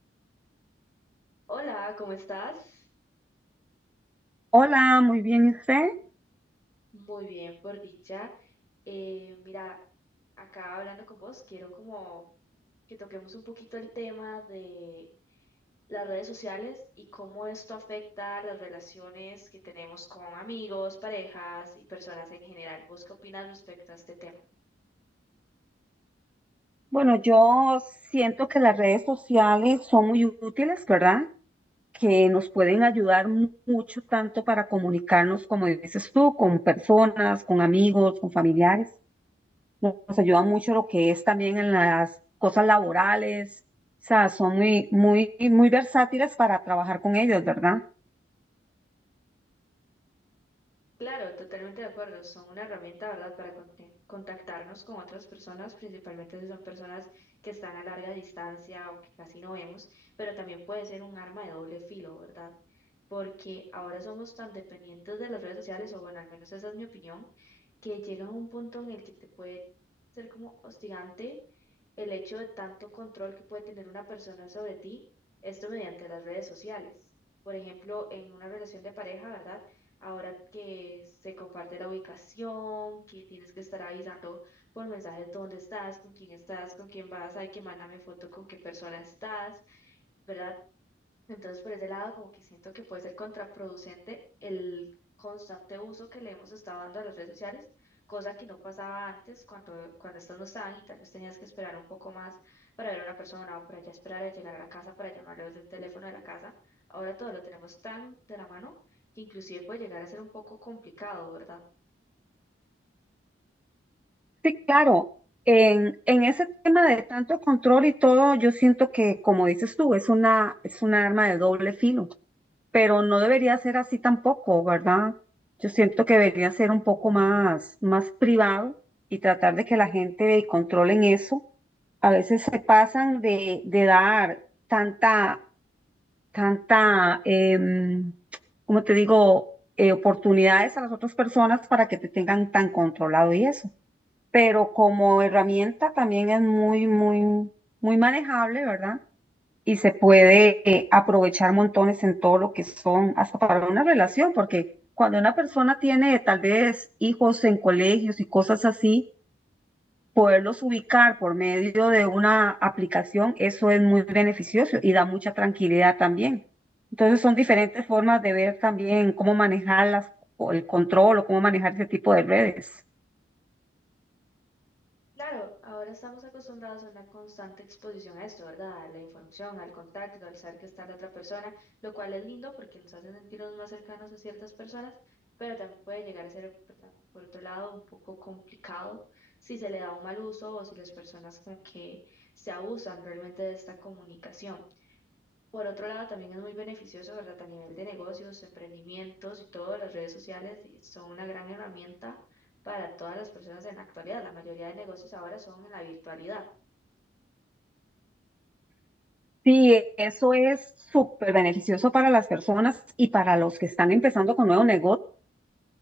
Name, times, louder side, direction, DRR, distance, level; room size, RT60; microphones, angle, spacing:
voice 1, 1.5-2.9 6.9-8.5 8.9-9.8 10.4-12.3 12.9-15.1 15.9-24.4 51.0-62.5 63.1-69.0 69.4-69.6 70.1-71.4 72.0-75.0 75.4-76.9 77.5-79.6 80.0-90.0 90.3-90.5 91.3-94.9 95.2-97.6 98.1-106.5 106.9-108.7 109.2-111.6 175.2-184.9 185.4-186.5 186.8-187.8 188.1-194.6 195.5-206.4, left 1 dB, 15° left, -1 dB, 7.4 m, -41 dB
voice 2, 4.5-5.9 26.9-27.8 28.1-31.3 32.0-38.9 39.8-42.1 42.4-43.5 44.1-47.8 114.4-115.0 115.5-122.1 122.7-125.1 125.6-128.7 129.1-131.4 132.0-134.4 134.7-135.4 136.3-138.1 138.7-139.4 139.8-143.6 144.3-147.5 147.8-149.0 149.7-154.6 155.0-159.0 160.2-166.4 167.0-170.0 170.4-172.5 209.5-210.6 210.9-212.7 213.0-215.0, right 1 dB, 5° right, 13 dB, 0.9 m, -21 dB
20.0 x 16.5 x 4.1 m, 0.39 s
head